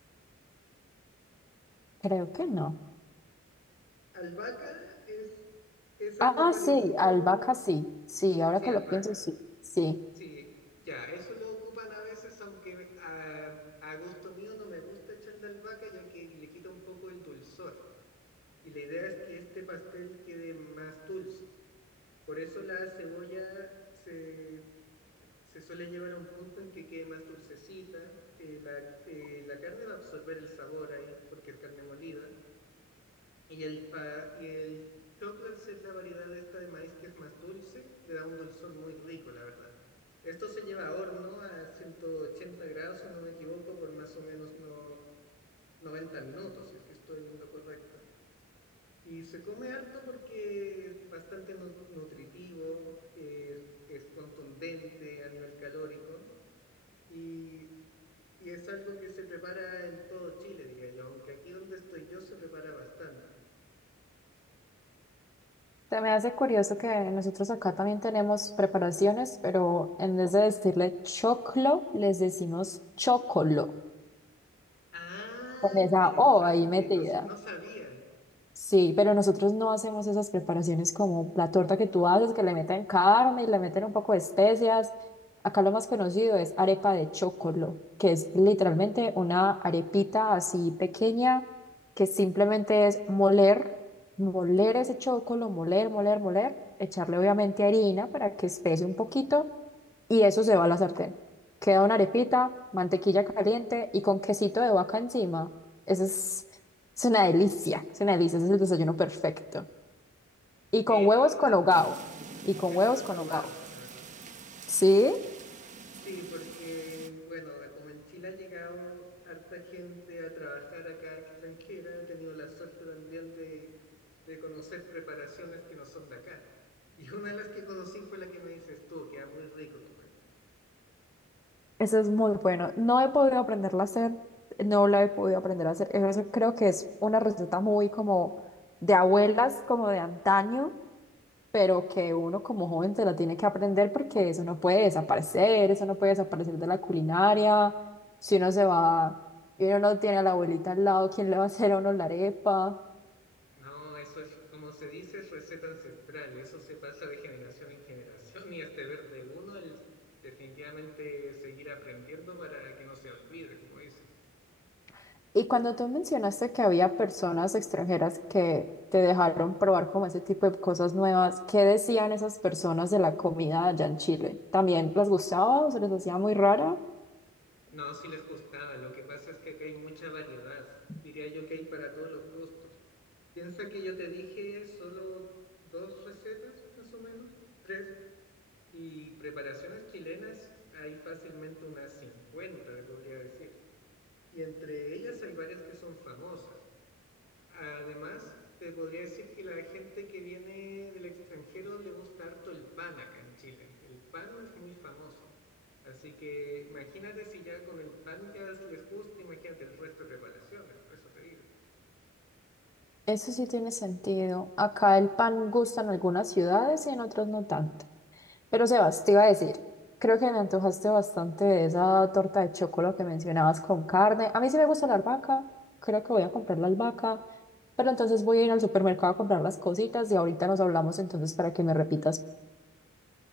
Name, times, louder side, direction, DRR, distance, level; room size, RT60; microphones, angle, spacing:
voice 1, 2.0-2.8 6.2-7.4 7.7-7.8 8.1-9.2 9.8-10.0 65.9-73.7 75.6-77.3 78.6-84.9 85.4-91.4 92.0-93.7 94.2-96.5 96.8-99.5 100.1-101.1 101.6-105.5 105.9-106.4 107.0-109.6 110.7-111.9 112.4-113.5 114.7-115.2 131.8-134.2 134.6-138.3 138.8-140.7 141.5-147.7 148.2-149.2 149.6-152.7 165.3-176.8 213.1-217.7 218.5-219.6 220.0-225.5 225.8-227.2 227.8-232.2, left 2 dB, 15° left, 12 dB, 0.8 m, -26 dB
voice 2, 4.1-5.3 6.0-7.6 8.6-9.0 10.2-10.4 10.8-17.7 18.6-21.4 22.3-23.7 24.1-24.6 25.5-32.3 33.5-34.8 35.2-39.7 40.2-45.0 45.8-48.0 49.0-53.6 53.9-56.3 57.1-57.7 58.4-63.2 74.9-78.0 110.9-111.7 112.7-114.1 116.0-123.7 124.3-126.4 127.0-130.1 153.5-159.8 160.2-164.0 177.7-180.6 180.9-182.7 183.3-185.3 185.6-187.3 187.6-187.9 188.7-193.5 194.3-196.6 197.5-205.2 205.8-211.4, left 1 dB, 50° left, 3 dB, 4.9 m, -43 dB
sound 1, 111.7-117.1, right 4 dB, 35° right, 1.2 m, -46 dB
27.5 x 20.5 x 9.1 m, 1.1 s
head